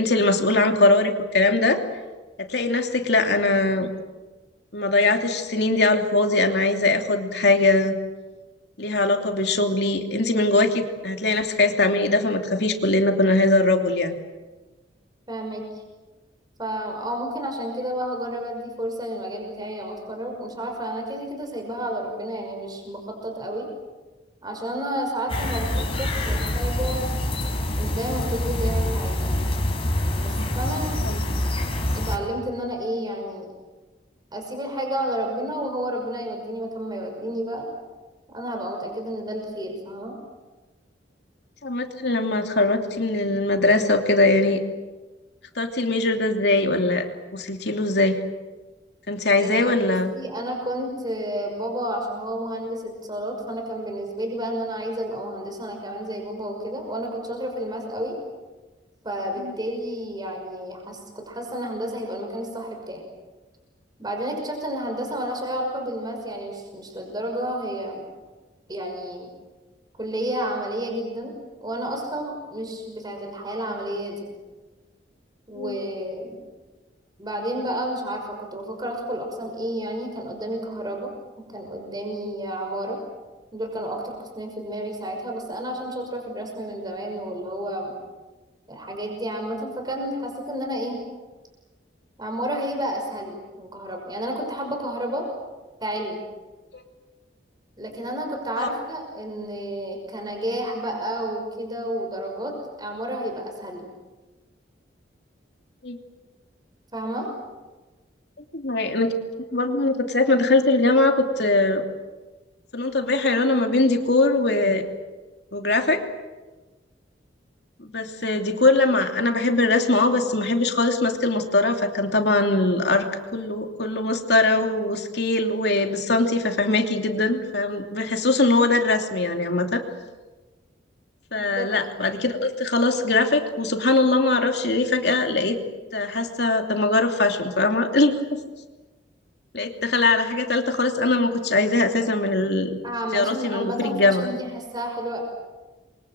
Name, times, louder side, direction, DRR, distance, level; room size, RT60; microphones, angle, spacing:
voice 1, 0.0-1.8 2.4-3.9 4.7-8.0 8.8-14.1 31.0-31.2 41.6-44.6 45.6-47.0 47.3-48.2 49.1-50.1 75.5-75.8 96.7-96.8 98.6-98.7 105.8-106.0 108.5-109.1 109.5-111.8 112.7-114.8 115.5-116.0 117.8-123.1 123.3-129.8 131.3-135.6 135.9-138.2 139.5-142.7 143.1-144.3, left 2 dB, 65° left, 4 dB, 2.9 m, -21 dB
voice 2, 15.3-15.6 16.6-23.7 24.4-27.1 27.8-29.3 30.2-31.0 31.9-33.5 34.3-37.7 38.3-40.2 49.4-49.7 50.1-58.1 59.0-61.0 61.3-63.0 64.0-68.0 68.7-69.3 70.0-71.3 71.6-74.3 75.5-76.4 77.2-81.1 81.5-83.0 83.5-87.9 88.7-91.0 92.2-95.3 95.8-96.2 97.8-103.9 106.9-107.3 131.4-131.7 142.8-145.2, right 1 dB, 25° right, 2 dB, 5.8 m, -31 dB
sound 1, 25.3-32.2, left 1 dB, 30° left, 4.1 m, -26 dB
29.0 x 24.0 x 7.9 m, 1.2 s
head